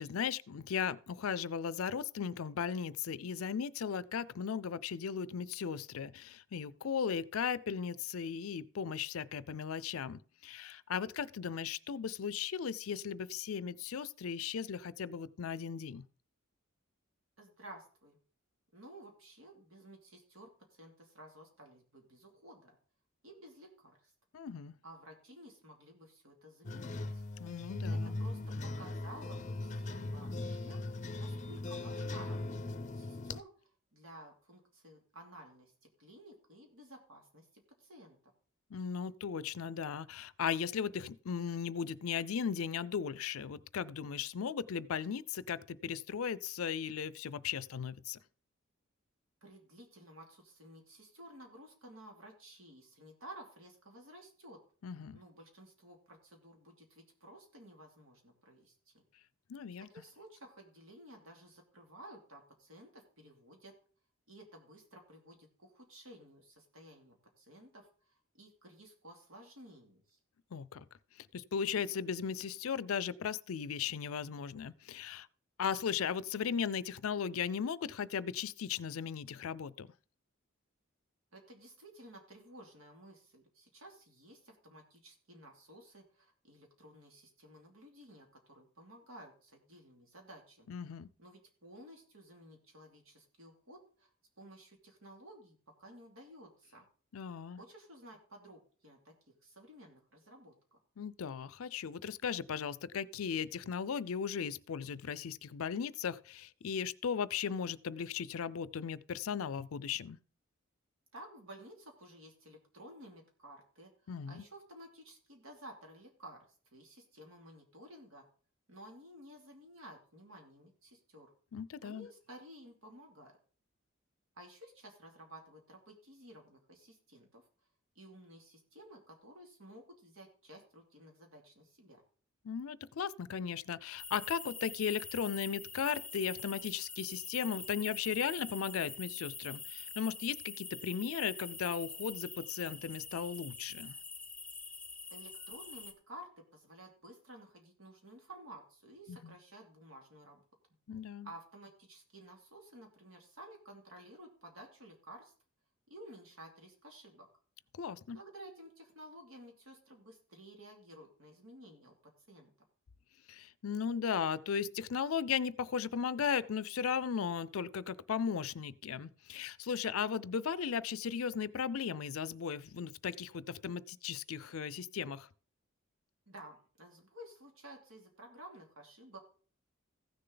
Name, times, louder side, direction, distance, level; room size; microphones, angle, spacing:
voice 1, 0.0-16.0 24.3-24.7 27.4-28.2 38.7-48.2 54.8-55.2 59.5-59.9 70.5-70.9 71.2-75.3 75.6-79.9 90.7-91.1 97.1-97.6 101.0-110.2 114.1-114.4 121.5-122.1 132.4-144.0 149.1-149.3 150.9-151.3 157.8-158.2 163.3-175.3, left 7 dB, 90° left, 0.4 m, -36 dB
voice 2, 17.4-18.2 18.7-22.8 23.2-24.1 24.8-27.2 27.9-30.8 31.2-33.5 33.9-35.7 36.0-38.3 49.4-54.6 55.1-59.0 59.8-63.8 64.3-70.2 81.3-90.8 91.2-94.1 94.4-96.8 97.6-100.8 111.1-116.5 116.7-118.2 118.7-121.3 121.8-123.3 124.4-127.5 127.9-132.0 145.1-150.4 151.2-155.3 155.9-157.3 158.1-161.9 162.3-162.5 176.3-179.2, right 1 dB, 85° right, 2.6 m, -54 dB
sound 1, 26.6-33.4, left 2 dB, 35° left, 0.5 m, -39 dB
Italien - Sommernacht - Toskana - Grillen, 134.0-145.9, left 5 dB, 5° left, 0.9 m, -45 dB
15.0 x 6.7 x 3.9 m
head